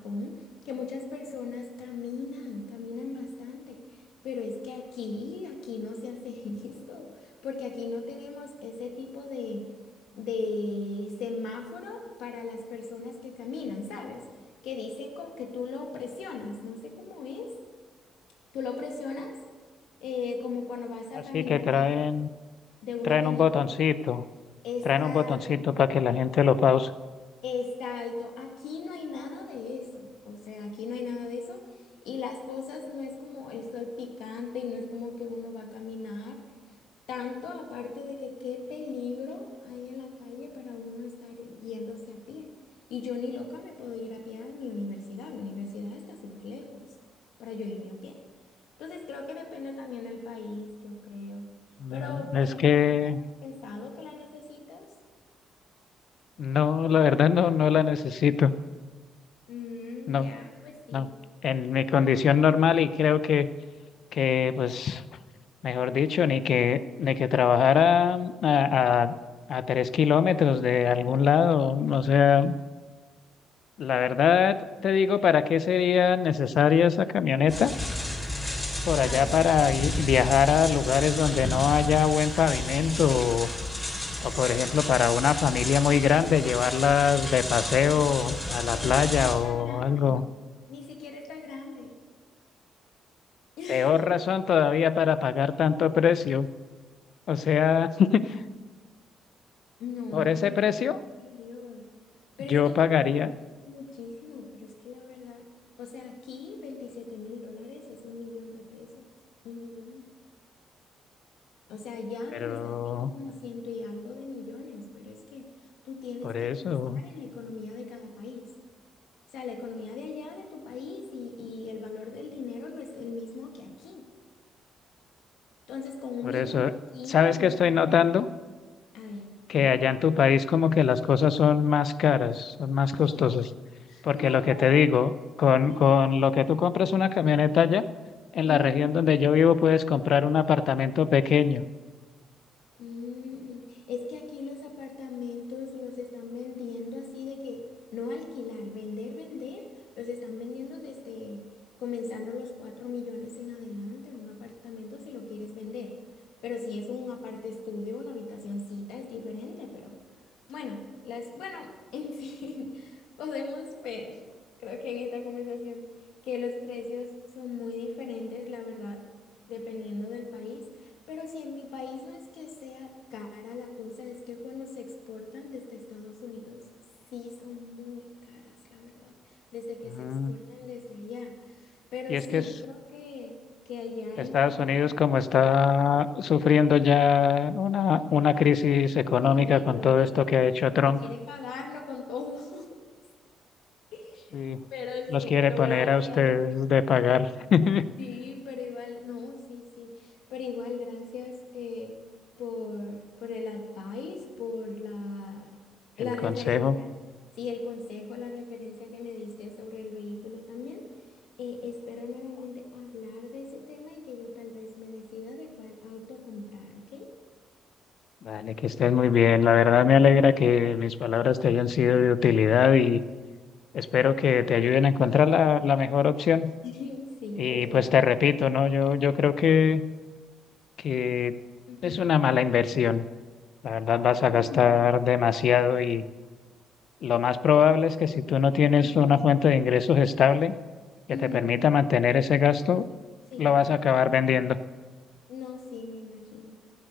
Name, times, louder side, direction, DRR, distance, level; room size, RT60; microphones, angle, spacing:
voice 1, 0.0-9.7 10.2-14.3 14.6-17.5 18.5-19.4 20.0-22.0 22.8-23.5 24.6-25.8 27.4-36.4 37.1-42.5 42.9-46.9 47.4-48.2 48.8-51.5 51.9-53.0 53.4-54.9 59.5-61.2 79.0-79.3 87.9-90.2 90.7-91.9 93.6-94.1 99.8-100.6 101.2-101.9 102.4-102.8 103.7-105.5 105.8-109.1 109.4-110.0 111.7-115.5 115.8-118.4 119.3-124.0 125.7-127.5 127.8-128.0 128.9-129.8 133.0-133.3 133.9-134.8 135.5-135.8 136.1-136.2 138.5-138.8 142.8-147.6 147.9-149.6 150.0-151.4 151.8-155.9 156.4-160.0 160.5-164.2 164.6-165.9 166.2-169.1 169.5-176.6 177.1-179.1 179.5-183.4 183.6-184.6 184.9-185.0 189.1-190.2 190.8-192.7 193.9-194.4 194.7-196.3 197.4-197.5 198.0-202.0 202.4-205.6 206.0-206.9 207.4-210.8 211.4-217.1 226.6-227.8 231.7-232.2 234.3-234.7 238.8-239.1 241.1-241.6 243.3-243.7 245.3-246.5, left 4 dB, 85° left, 2 dB, 1.8 m, -38 dB
voice 2, 21.1-22.3 23.0-24.2 24.9-26.9 51.8-52.1 52.3-53.2 56.4-58.5 60.1-60.3 60.9-61.1 61.4-63.5 64.1-65.0 65.6-69.1 69.5-72.6 73.8-77.7 78.9-83.5 84.2-90.2 93.7-96.5 97.3-98.4 100.1-101.0 102.5-103.3 112.4-113.1 116.2-117.0 126.3-126.7 127.1-128.3 129.5-133.5 134.0-135.1 135.4-137.8 138.3-141.6 180.0-180.3 182.1-182.4 184.3-191.0 194.3-194.6 195.1-197.9 206.2-206.7 218.2-223.0 223.7-226.5 227.4-229.8 230.8-231.4 231.8-233.1 233.6-236.0 237.0-240.5 241.3-242.9 243.4-244.6, left 7 dB, 65° left, 15 dB, 0.5 m, -23 dB
Pushing Grocery Cart, 77.5-89.3, left 1 dB, 10° left, 3.1 m, -32 dB
15.0 x 7.7 x 6.6 m, 1.4 s
cardioid pair, 90°, 0 cm